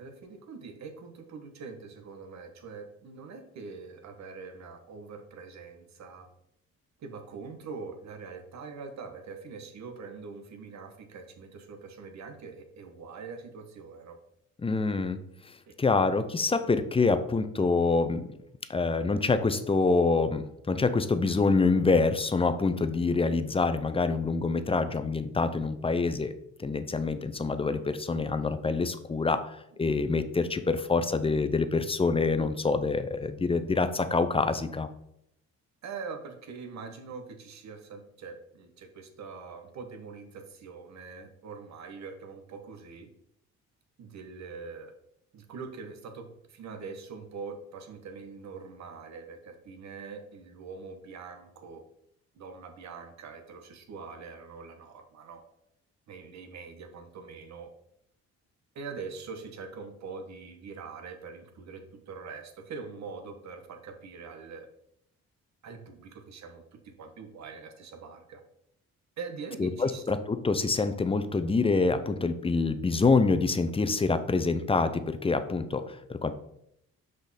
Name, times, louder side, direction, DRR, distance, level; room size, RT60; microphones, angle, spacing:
voice 1, 0.0-6.3 7.0-14.2 15.7-15.8 35.8-43.1 44.0-44.9 45.3-51.8 52.3-55.4 56.1-57.7 58.7-64.7 65.6-68.4 69.2-70.0, right 5 dB, 65° right, 6 dB, 1.2 m, -43 dB
voice 2, 14.6-15.2 15.8-18.3 18.7-26.3 26.6-34.9 69.6-76.3, left 4 dB, 20° left, 10 dB, 0.6 m, -26 dB
6.0 x 5.2 x 4.2 m, 0.76 s
cardioid pair, 90°, 30 cm